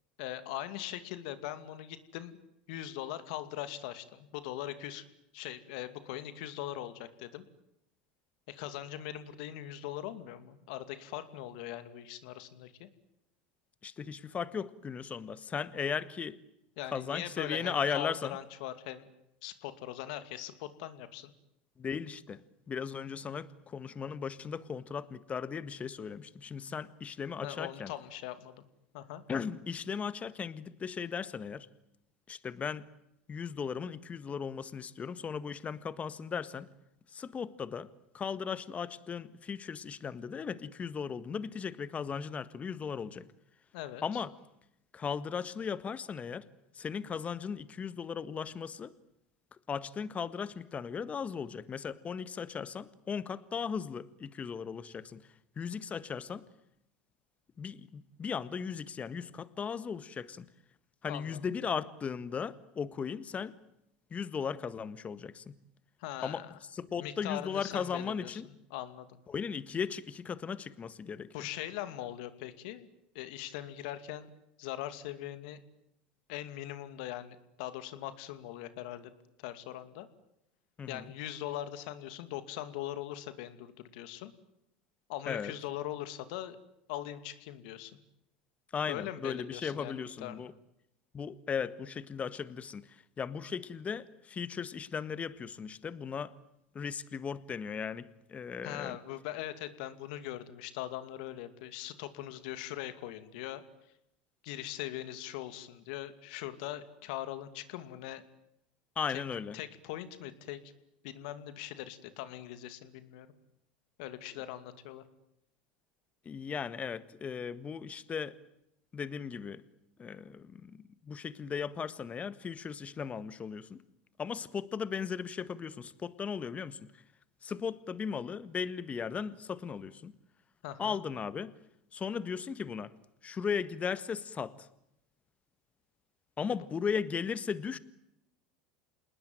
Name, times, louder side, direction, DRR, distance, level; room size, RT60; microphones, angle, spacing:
voice 1, 0.2-2.4 2.7-5.0 5.3-7.4 8.5-12.9 16.8-19.1 19.4-21.3 27.4-28.6 28.9-29.2 43.7-44.0 61.1-61.4 66.0-66.5 67.0-68.4 68.7-69.1 71.3-72.9 73.1-74.3 74.6-75.6 76.3-79.1 79.4-80.1 80.9-84.3 85.1-86.6 86.9-88.0 88.9-90.5 98.6-103.6 104.4-108.2 109.1-109.2 109.5-110.6 111.0-113.3 114.0-115.0 130.6-131.0, left 13 dB, 70° left, 12 dB, 2.6 m, -41 dB
voice 2, 13.8-16.4 16.9-18.4 21.8-27.9 29.3-31.7 32.3-32.9 33.3-36.7 37.1-37.9 38.1-43.3 44.0-44.3 44.9-46.5 46.7-48.9 49.7-55.3 55.5-56.4 57.6-60.4 61.0-63.5 64.1-65.6 66.2-66.4 66.7-68.5 69.3-71.5 80.8-81.1 85.3-85.5 88.7-90.5 91.1-96.3 96.7-99.0 108.9-109.6 116.2-118.4 118.9-119.6 120.0-123.8 124.2-127.0 127.4-130.1 130.8-131.5 131.9-132.9 133.2-134.7 136.4-137.8, left 6 dB, 30° left, 16 dB, 1.6 m, -37 dB
27.5 x 20.0 x 9.3 m, 0.81 s
hypercardioid pair, 95°, 5 cm